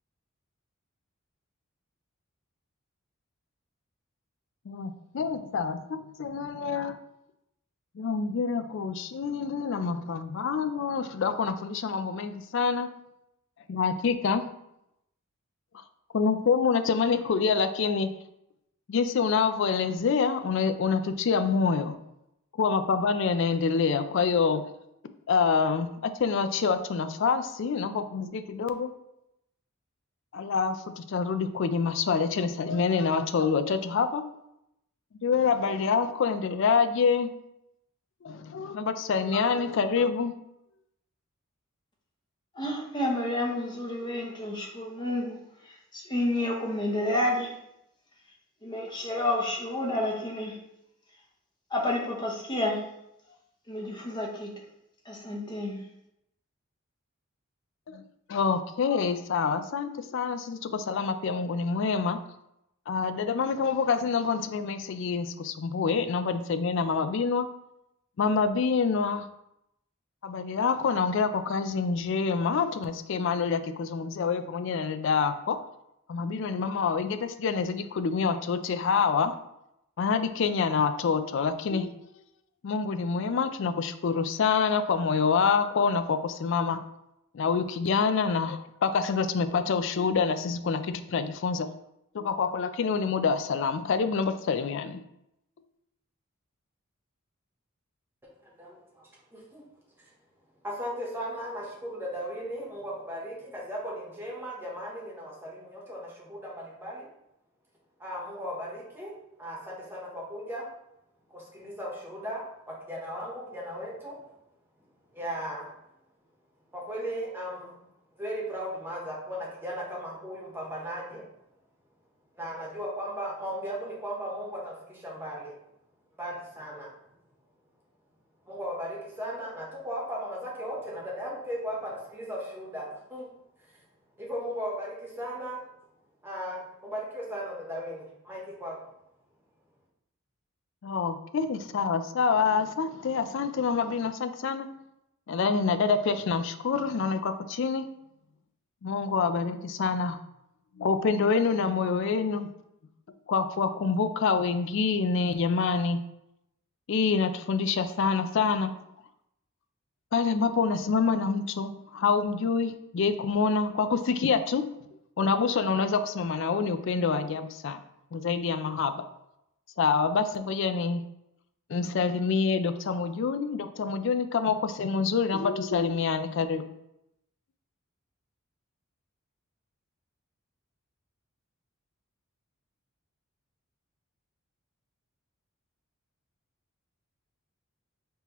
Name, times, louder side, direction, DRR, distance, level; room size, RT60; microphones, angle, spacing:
voice 1, 4.7-7.0 8.0-12.9 13.7-14.5 16.1-18.1 18.9-22.0 22.6-24.6 25.3-28.9 30.3-34.2 35.2-37.3 38.2-40.3 57.9-58.0 58.3-62.2 62.9-67.5 68.2-69.3 70.2-75.6 76.1-79.4 80.0-81.9 82.6-86.8 87.3-91.7 92.1-95.0 140.8-144.7 145.3-147.9 148.8-150.2 150.8-152.5 153.3-156.0 156.9-158.7 160.1-164.6 165.2-167.8 168.1-169.1 169.8-171.0 171.7-176.7, left 5 dB, 60° left, 10 dB, 0.3 m, -26 dB
voice 2, 42.5-47.6 48.6-50.6 51.7-52.8 53.7-54.5 55.1-55.8, left 1 dB, 20° left, 0 dB, 0.7 m, -30 dB
voice 3, 98.6-99.6 100.0-100.1 100.6-107.0 108.0-110.7 111.3-114.2 115.1-115.7 116.7-117.8 118.2-121.2 122.4-125.5 126.2-126.9 128.5-133.3 133.7-133.8 134.2-135.6 136.2-138.7, equal, 10° right, -4 dB, 1.0 m, -37 dB
5.4 x 2.9 x 3.0 m, 0.82 s
head